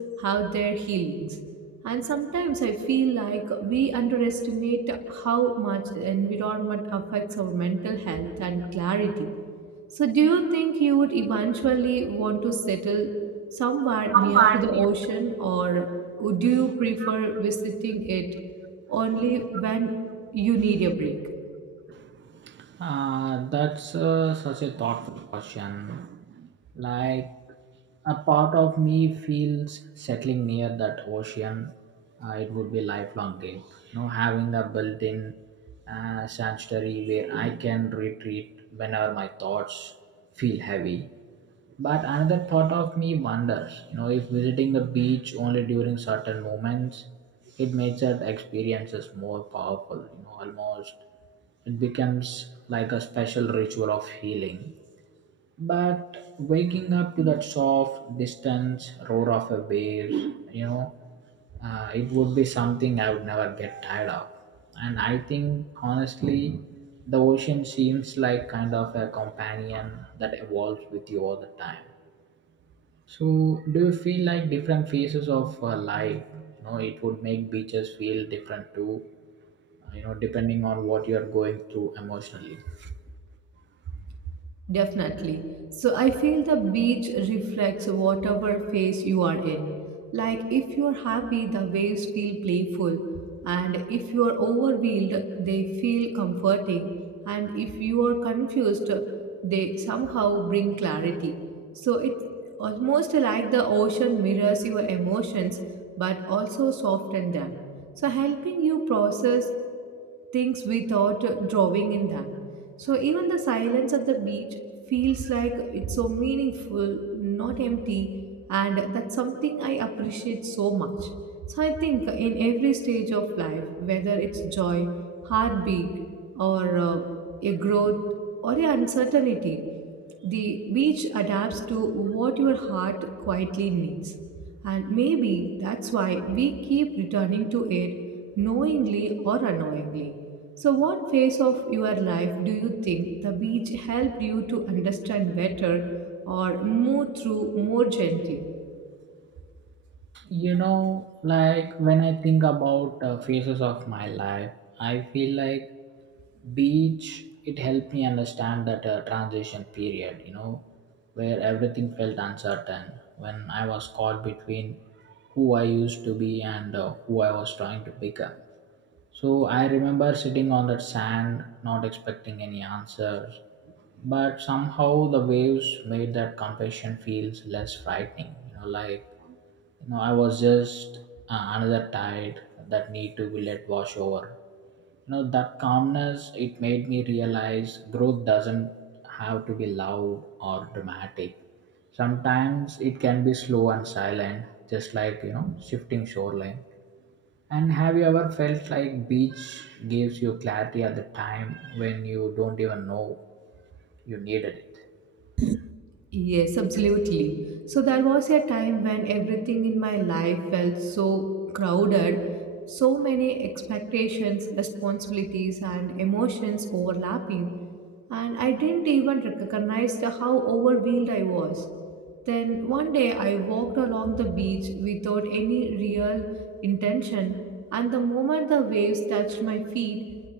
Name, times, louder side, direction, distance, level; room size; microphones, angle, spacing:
voice 1, 0.2-1.3 1.8-9.3 9.9-13.1 13.6-15.9 16.2-18.3 18.9-19.9 20.3-21.2 84.7-85.4 85.8-89.7 90.1-93.0 93.4-96.9 97.2-99.0 99.4-101.4 101.8-102.1 102.6-105.6 106.0-107.6 108.0-109.5 110.3-112.3 112.9-114.6 114.9-118.1 118.5-121.1 121.5-124.9 125.2-125.9 126.4-127.0 127.4-128.0 128.4-129.6 130.2-134.1 134.6-137.9 138.4-140.1 140.6-145.8 146.3-148.5 206.1-207.3 207.7-212.2 212.7-217.5 218.1-221.6 222.3-226.2 226.6-227.4 227.7-230.0, right 6 dB, 70° right, 2.2 m, -25 dB
voice 2, 14.1-14.7 17.0-17.1 21.9-26.5 26.7-27.3 28.0-31.7 32.2-35.3 35.9-39.9 40.4-41.1 41.8-47.1 47.6-50.9 51.7-54.7 55.6-60.9 61.6-64.3 64.7-66.7 67.1-71.9 73.1-79.1 79.8-82.9 150.1-155.7 156.4-160.6 161.2-162.9 163.2-164.8 165.1-168.4 169.1-173.4 174.0-179.4 179.8-180.9 181.3-184.4 185.1-188.7 189.0-191.3 192.0-196.6 197.5-203.2 204.1-204.6 205.4-205.6, right 9 dB, 40° right, 0.6 m, -27 dB
28.0 x 21.0 x 6.7 m
cardioid pair, 90°, 30 cm